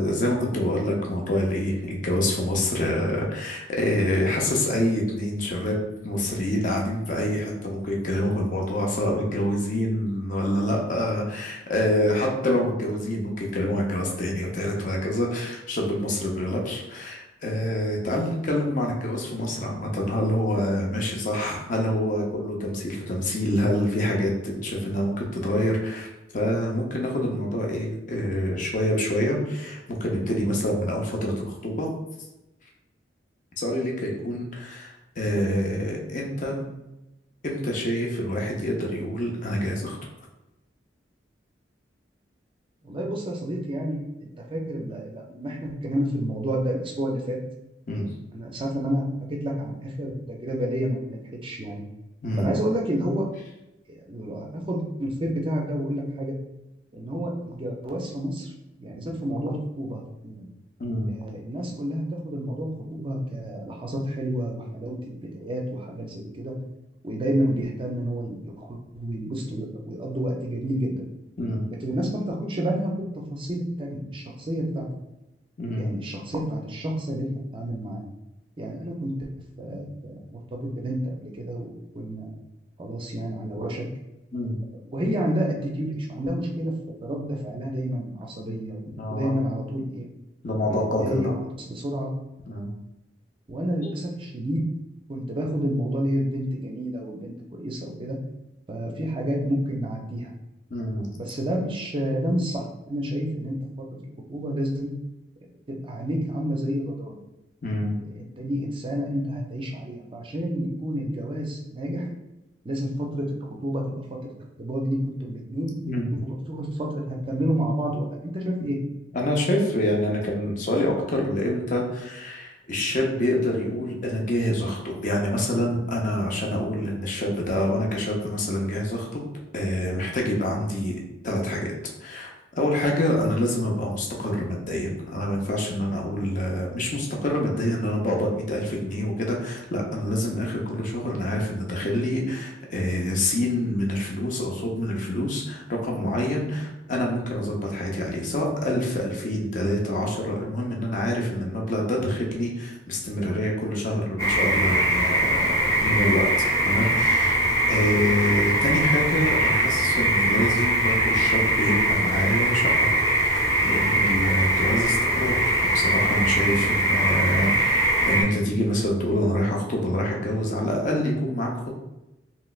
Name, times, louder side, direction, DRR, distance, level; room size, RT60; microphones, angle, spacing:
voice 1, 0.0-26.1 26.3-31.9 33.6-36.6 37.4-40.0 47.9-48.1 52.2-52.5 60.8-61.1 71.4-71.6 75.6-75.9 84.3-84.6 89.0-89.3 90.4-91.3 92.5-92.7 100.7-101.1 107.6-107.9 115.9-116.1 119.1-129.3 129.5-131.7 132.0-157.4 157.7-171.7, left 1 dB, 45° left, 0 dB, 0.6 m, -26 dB
voice 2, 42.8-47.4 48.3-51.8 52.4-53.3 53.9-56.3 56.9-58.5 58.8-60.5 61.1-66.5 67.0-71.1 71.7-74.9 75.8-78.0 78.6-79.3 79.6-82.3 82.8-83.9 84.9-86.7 87.0-88.8 89.1-90.1 90.6-91.3 91.6-92.1 93.5-94.6 95.1-98.2 98.7-100.3 101.1-104.0 104.3-104.9 105.7-107.1 108.0-108.1 108.4-112.1 112.6-113.3 113.6-114.2 114.6-115.7 116.2-118.8, equal, 30° right, 1 dB, 0.4 m, -29 dB
sound 1, 154.2-168.2, right 1 dB, 15° left, 0.8 m, -22 dB
3.1 x 3.0 x 2.4 m, 0.93 s
head